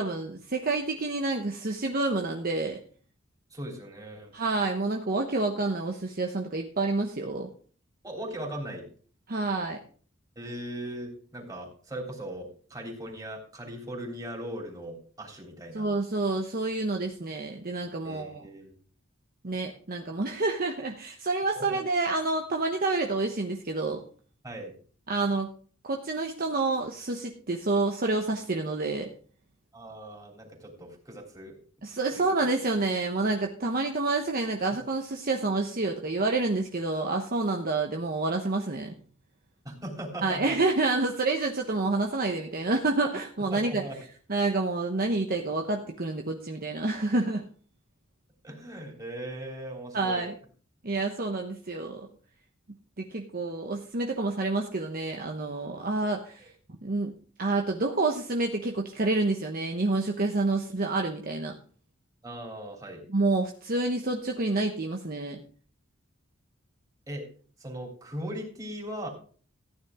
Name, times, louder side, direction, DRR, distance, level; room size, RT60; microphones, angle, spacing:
voice 1, 0.0-2.8 4.3-7.5 9.3-9.8 15.7-18.4 19.4-24.0 25.1-25.5 25.8-29.1 31.8-39.0 40.2-43.8 44.3-47.4 49.9-50.3 50.8-52.1 53.0-56.5 56.8-57.1 57.4-61.5 63.1-65.4, right 3 dB, 45° right, 2 dB, 1.1 m, -28 dB
voice 2, 3.5-4.3 8.0-8.9 10.4-15.9 18.0-18.7 21.6-21.8 24.4-24.7 29.7-31.5 32.1-32.2 39.7-40.6 43.5-44.0 48.4-50.3 56.4-56.5 62.2-63.0 67.1-67.3 67.6-69.1, right 1 dB, 20° right, 0 dB, 3.5 m, -39 dB
14.5 x 9.7 x 3.7 m, 0.42 s
head